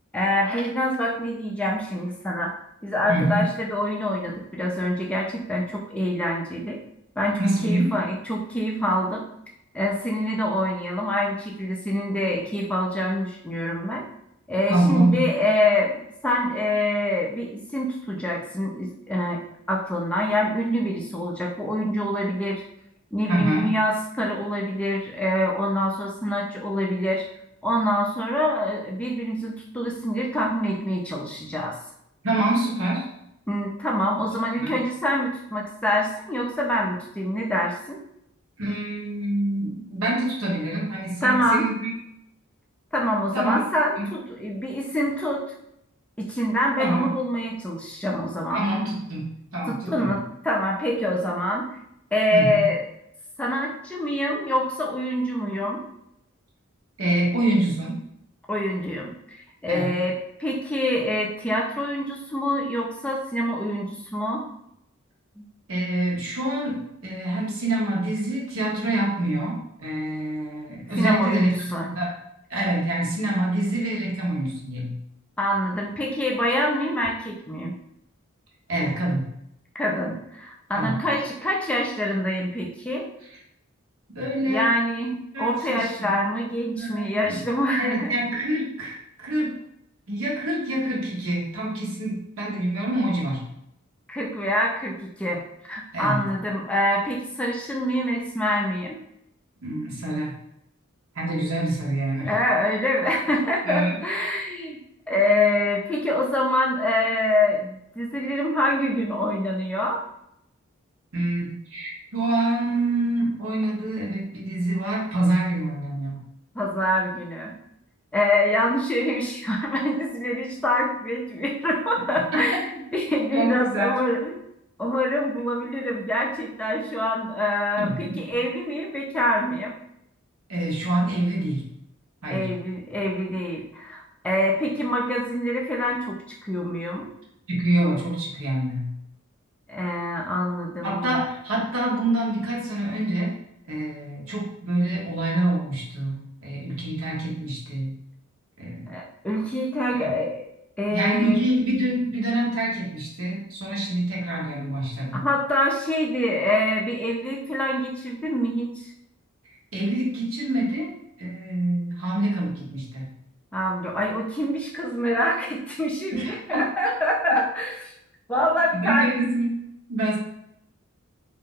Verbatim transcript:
Ee, Perinaz bak ne diyeceğim şimdi sana. Biz Hı hı. arkadaşla bir oyun oynadık biraz önce. Gerçekten çok eğlenceli. Ben çok Nasıl keyif oyun? çok keyif aldım. Ee, seninle de oynayalım. Aynı şekilde senin de keyif alacağını düşünüyorum ben. Ee, şimdi Tamam. e, sen e, bir isim tutacaksın e, aklından. Yani ünlü birisi olacak. Bu oyuncu olabilir. Ne Hı bileyim hı. dünya starı olabilir. E, ondan sonra sanatçı olabilir. Ondan sonra e, birbirimizin tuttuğu isimleri tahmin etmeye çalışacağız. Tamam, süper. Hmm, tamam, o zaman ilk önce sen mi tutmak istersin yoksa ben mi tutayım, ne dersin? Hmm, ben de tutabilirim. Hani sen, Tamam, senin... tamam o zaman Tamam. sen tut, bir isim tut içinden, ben onu Tamam. bulmaya çalışacağım o zaman. Tamam, tuttum. Tamam, Tuttun mu? tuttum. Tamam, peki o zaman. Hı hı. Ee, sanatçı mıyım yoksa oyuncu muyum? Ee, oyuncusun. Oyuncuyum. Evet. Ee, peki e, tiyatro oyuncusu mu yoksa sinema oyuncusu mu? Ee, şu an e, hem sinema, dizi, tiyatro yapmıyor. Ee, Sinema özellikle oyuncusu. televizyonda. Evet, yani sinema, dizi ve reklam oyuncusu diyelim. Anladım. Peki bayan mıyım, erkek miyim? Evet, kadın. Kadın. Ana Evet. kaç kaç yaşlarındayım peki? Böyle Yani kaç orta yaşlar mı, genç yaşında? mi, yaşlı mı? Evet, yani kırk, kırk, ya kırk ya kırk iki. Tam kesin ben de bilmiyorum ama o civar. kırk veya kırk iki. Evet. Anladım. Ee, peki sarışın mıyım, esmer miyim? Hmm, sarı. Hem de güzel bir sarı yani. Ee, öyle mi? Evet. Ee, peki o zaman ee, dizilerim hangi gün oynanıyor? Hmm, Şu an oynadığı evet bir dizi var. Pazar günü oynanıyor. Pazar günü. Ee, yalnız şöyle bir şey var. Ben dizileri hiç takip etmiyorum. Çok Biraz güzel. umarım, umarım bulabilirim. Gerçekten şu an. Ee, peki evli miyim, bekar mıyım? Ee, şu an evli değil. Hayır. Evli, evli değil. Ee, peki magazinlere falan çok çıkıyor muyum? Çıkıyor. Çok çıkıyor yani. Ee, anladım. Hatta hatta bundan birkaç sene önce e, çok böyle olaylar olmuştu. E, ülkeyi terk etmişti. E, Ülkeyi terk... Yani E, ülkeyi bir, dön- bir dönem terk etmişti. Sonra şimdi tekrar geldi başladı. hatta şeydi, e, bir evlilik falan geçirdin mi hiç? Evlilik geçirmedi. E, hamile kalıp gitmişti. Hamile. Ay o kimmiş kız, merak ettim şimdi. Vallahi bir Ben de tane bizim biraz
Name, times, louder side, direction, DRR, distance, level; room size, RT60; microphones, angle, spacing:
voice 1, 0.1-2.6 2.8-6.8 7.2-9.2 9.7-14.1 14.5-19.4 19.7-22.6 23.1-27.2 27.6-31.8 33.5-38.0 41.2-41.7 42.9-45.5 46.2-48.6 49.7-51.7 52.1-52.8 53.4-55.8 58.5-59.1 59.6-60.1 60.4-64.5 65.4-65.5 71.0-71.9 75.4-77.7 79.7-83.1 84.4-88.1 94.1-99.0 102.2-104.8 105.1-110.0 116.5-117.5 118.1-124.3 124.8-129.7 132.3-136.2 136.4-137.1 139.7-141.2 148.9-150.5 150.8-151.4 155.2-158.9 163.5-167.9 168.3-169.2, left 1 dB, 5° left, -2 dB, 0.4 m, -25 dB
voice 2, 3.1-3.4 7.4-7.9 14.7-15.3 23.3-23.7 32.2-33.1 34.6-34.8 38.6-41.9 43.3-43.6 44.0-44.1 46.8-47.1 48.5-50.1 52.3-52.6 57.0-58.0 59.7-60.0 65.7-72.1 72.5-75.0 78.7-79.3 80.7-81.0 84.1-84.7 85.3-86.3 86.8-87.4 87.8-89.5 90.1-93.4 95.9-96.2 99.6-100.4 101.1-102.3 103.6-104.0 111.1-116.2 122.3-122.6 123.3-123.9 127.8-128.2 130.5-131.6 132.2-132.5 137.5-138.9 140.8-143.4 143.7-148.0 148.6-148.9 149.9-150.2 150.9-155.3 159.7-160.9 161.2-163.1 166.1-166.7 168.7-169.5 169.9-170.2, right 1 dB, 80° right, -4 dB, 1.0 m, -26 dB
2.6 x 2.0 x 3.7 m, 0.77 s
head